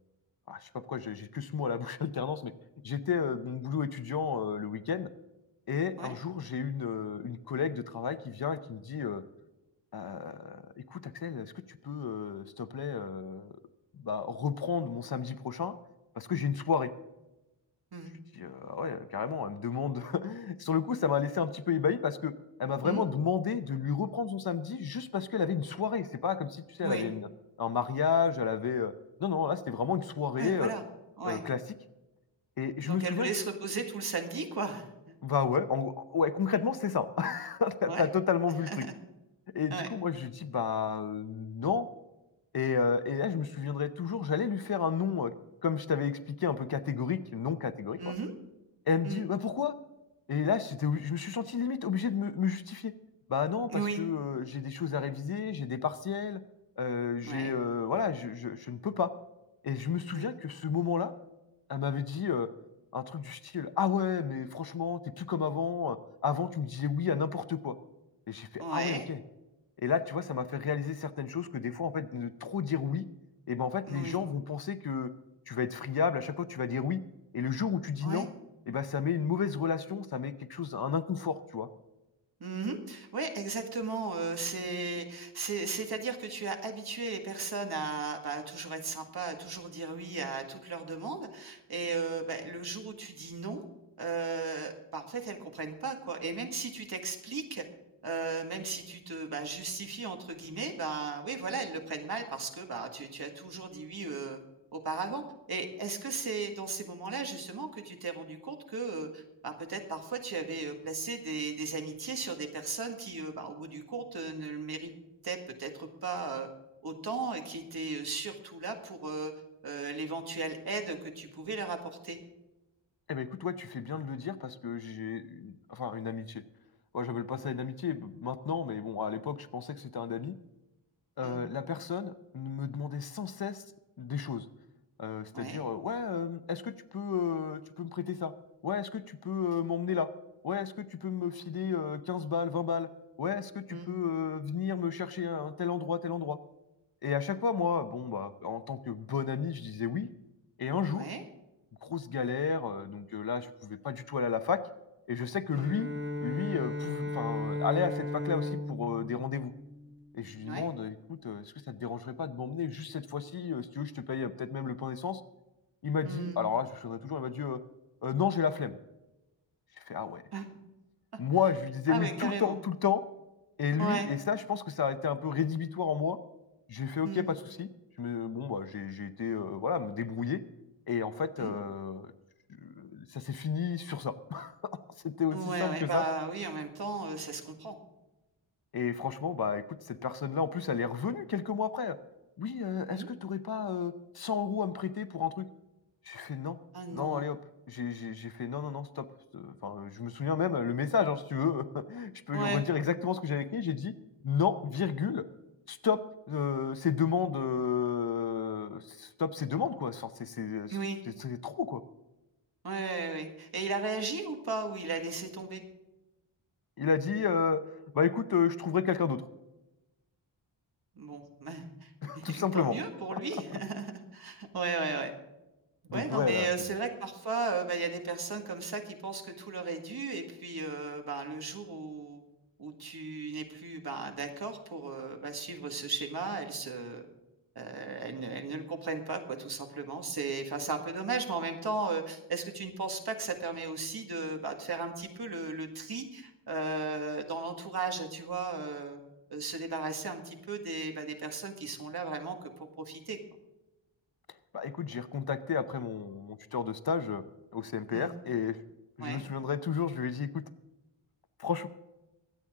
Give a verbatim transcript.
Ah, je sais pas pourquoi j'ai j'ai que ce mot à la bouche, alternance, mais j'étais, heu, mon boulot étudiant, heu, le week-end et un Ouais, jour, j'ai une, heu, une collègue de travail qui vient et qui me dit, heu: «Heu, écoute Axel, est-ce que tu peux, heu, s'il te plaît, heu, bah, reprendre mon samedi prochain parce que j'ai une soirée?» Je lui mmh. dis: «Heu, ah ouais, carrément». Elle me demande sur le coup, ça m'a laissé un petit peu ébahi parce qu'elle m'a vraiment Mmh. demandé de lui reprendre son samedi juste parce qu'elle avait une soirée. C'est pas comme si, tu sais, elle avait Oui. une un mariage, elle avait, heu non, non, là, c'était vraiment une Ouais, soirée, heu voilà, heu, ouais. classique et je me Donc elle souviens voulait se reposer tout le samedi, quoi? bah, ouais, en ouais, concrètement, c'est ça. Tu as Ouais. totalement vu le truc et du coup, Ouais. moi, je lui dis: «Bah, heu, non» et heu et là, je me souviendrai toujours, j'allais lui faire un non, heu, comme je t'avais expliqué, un peu catégorique, non catégorique, quoi Mmh mh. et elle me dit: Mmh. «Bah, pourquoi?» et là, j'étais obli je me suis senti limite obligé de me me justifier. «Bah, non, parce que, Oui. heu, j'ai des choses à réviser, j'ai des partiels, heu, j'ai, Ouais. heu, voilà, je je je ne peux pas» et je me souviens Mmh. que ce moment-là, elle m'avait dit, heu, un truc du style: «Ah ouais, mais franchement, tu es plus comme avant, heu, avant tu me disais oui à n'importe quoi» et j'ai fait: «Ah ouais, OK» Ouais. et là, tu vois, ça m'a fait réaliser certaines choses que des fois, en fait, de trop dire oui et ben, en fait, les gens Oui. vont penser que tu vas être friable, à chaque fois tu vas dire oui et le jour où tu dis non Ouais. et ben, ça met une mauvaise relation, ça met quelque chose un inconfort, tu vois? Mmh mh. Ouais, exactement, heu, c'est c'est c'est-à-dire que tu as habitué les personnes à, bah, toujours être sympa, à toujours dire oui à toutes leurs demandes et heu, bah, le jour où tu dis non, heu, bah, en fait, elles comprennent pas, quoi et même si tu t'expliques, heu, même si tu te, bah, «justifies» entre guillemets, ben, oui, voilà, elles le prennent mal parce que, bah, tu tu as toujours dit oui, heu, auparavant et est-ce que c'est dans ces moments-là, justement, que tu t'es rendu compte que, heu, bah, peut-être parfois tu avais, heu, placé des des amitiés sur des personnes qui, heu, bah, au bout du compte, heu, ne le méritaient peut-être pas, heu, autant et qui étaient, heu, surtout là pour, heu heu, l'éventuelle aide que tu pouvais leur apporter? Eh ben, écoute, ouais, tu fais bien de le dire parce que j'ai une enfin, une amitié. Moi, j'appelle pas ça une amitié b maintenant, mais bon, à l'époque, je pensais que c'était un ami. Heu, Mmh. La personne me demandait sans cesse des choses. Heu, c'est-à-dire, Ouais. heu: «Ouais, hem, est-ce que tu peux, heu, tu peux me prêter ça? Ouais, est-ce que tu peux, heu, m'emmener là? Ouais, est-ce que tu peux me filer, heu, quinze balles, vingt balles? Ouais, est-ce que tu peux, Mmh. heu, venir me chercher à un tel endroit, tel endroit?» et à chaque fois, moi, bon, bah, en tant que bon ami, je disais oui et un jour, Ouais. grosse galère, heu, donc heu, là, je pouvais pas du tout aller à la fac et je sais que lui lui, heu, pouv enfin, allait à cette fac-là aussi pour, heu, des rendez-vous. Et je lui Ouais. demande: «Écoute, heu, est-ce que ça te dérangerait pas de m'emmener juste cette fois-ci, heu, si tu veux, je te paye, heu, peut-être même le plein d'essence?» Il m'a dit Mmh. alors là, je me souviendrai toujours, il m'a dit, heu: «Heu, non, j'ai la flemme». J'ai fait: «Ah ouais». Moi, je lui disais Ah oui ouais, tout le temps, carrément. tout le temps et lui Ouais. et ça, je pense que ça a été un peu rédhibitoire en moi. J'ai fait: «OK, pas Mmh. de souci». Je me bon, bah, j'ai j'ai été, heu, voilà, me débrouiller et en fait, Mmh. heu, je ça s'est fini sur ça. C'était aussi Ouais, simple ouais, que ça bah, oui, en même temps, heu, ça se comprend. et franchement, bah, écoute, cette personne-là, en plus, elle est revenue quelques mois après. «Oui, heu, est-ce que Mmh. tu aurais pas, heu, cent euros à me prêter pour un truc?» J'ai fait: «Non, Ah non, allez non. hop». J'ai j'ai j'ai fait: «Non, non, non, stop». Heu, enfin, je me souviens même le message, hein, si tu veux, je peux Ouais. redire exactement ce que j'avais écrit. J'ai dit: «Non, virgule, stop, heu, ces demandes, heu, stop ces demandes, quoi». Enfin, c'est c'est Oui. c'est c'est trop, quoi. Ouais, ouais, ouais, ouais et il a réagi ou pas? Ou il a laissé tomber? Il a dit, heu: «Bah, écoute, heu, je trouverai quelqu'un d'autre», Bon, tout tant simplement. mieux pour lui. Ouais, ouais, ouais. Ouais, Donc non, ouais, mais là, heu, c'est c'est vrai que parfois, heu, bah, il y a des personnes comme ça qui pensent que tout leur est dû et puis, heu, ben, le jour où où tu n'es plus, ben, d'accord pour, heu, bah, suivre ce schéma, elles se heu, elles ne elles ne le comprennent pas, quoi, tout simplement. C'est enfin, c'est un peu dommage, mais en même temps, heu, est-ce que tu ne penses pas que ça permet aussi de, bah, de faire un petit peu le le tri, heu, dans l'entourage, tu vois? Heu heu, se débarrasser un petit peu des, bah, des personnes qui sont là vraiment que pour profiter, quoi. bah, écoute, j'ai recontacté après mon mon tuteur de stage, heu, au C M P R Mmh. et je me Ouais. souviendrai toujours, je lui ai dit: «Écoute, franchement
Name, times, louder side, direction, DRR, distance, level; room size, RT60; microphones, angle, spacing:
voice 1, 0.5-2.5 2.8-5.1 5.7-9.2 9.9-11.5 11.8-13.5 14.0-15.7 16.2-16.9 18.3-22.3 22.6-27.3 27.6-28.9 29.2-30.7 31.2-31.6 32.6-33.3 35.2-38.9 39.5-41.9 42.5-45.3 45.6-48.1 48.9-49.7 50.3-52.9 53.3-56.4 56.8-59.1 59.6-61.1 61.7-62.5 62.9-67.7 68.3-69.2 69.8-73.1 73.5-75.1 75.5-77.0 77.3-78.3 78.7-81.7 123.1-126.4 126.9-130.4 131.2-133.6 134.0-134.5 135.0-138.3 138.6-140.1 140.4-142.9 143.2-146.4 147.0-150.1 150.6-151.1 151.8-154.6 155.1-155.9 156.2-159.5 160.1-165.2 165.8-167.6 168.0-168.8 169.8-170.2 171.2-173.0 173.6-176.2 176.7-177.7 178.0-180.4 180.9-182.1 182.6-184.6 185.0-186.0 188.7-192.0 192.4-195.5 196.1-196.6 196.9-197.4 197.7-199.1 199.3-204.0 204.2-205.2 205.7-206.0 206.3-210.8 211.2-211.8 216.8-217.6 217.9-219.2 222.0-222.8 225.9-226.5 254.5-257.2 257.5-258.6 259.0-260.4 261.4-261.7, left 7 dB, 50° left, 12 dB, 0.7 m, -32 dB
voice 2, 30.4-30.8 31.2-31.4 32.9-35.1 37.9-38.0 38.7-38.8 39.7-39.9 48.0-48.3 49.0-49.2 53.7-54.0 57.2-57.5 60.1-60.3 68.6-69.0 73.9-74.2 78.0-78.3 82.4-93.7 94.0-97.7 98.0-104.4 104.7-105.2 105.5-114.9 115.2-116.5 116.8-119.3 119.6-121.8 122.0-122.2 131.2-131.4 135.3-135.6 143.7-143.9 150.9-151.2 155.5-155.7 160.4-160.7 166.0-166.4 170.3-170.6 171.9-172.5 173.8-174.1 177.0-177.2 181.4-181.6 185.3-187.8 192.9-193.1 196.7-197.3 202.3-202.6 210.7-211.0 212.6-215.6 221.0-225.1 225.9-232.2 232.6-237.0 237.6-249.0 249.3-252.5 252.8-253.2 257.9-258.1 259.0-259.2, right 4 dB, 55° right, 5 dB, 1.9 m, -36 dB
Bowed string instrument, 155.5-160.5, left 2 dB, 25° right, 1.2 m, -36 dB
23.5 x 8.6 x 3.7 m, 0.98 s
wide cardioid pair, 140°, 46 cm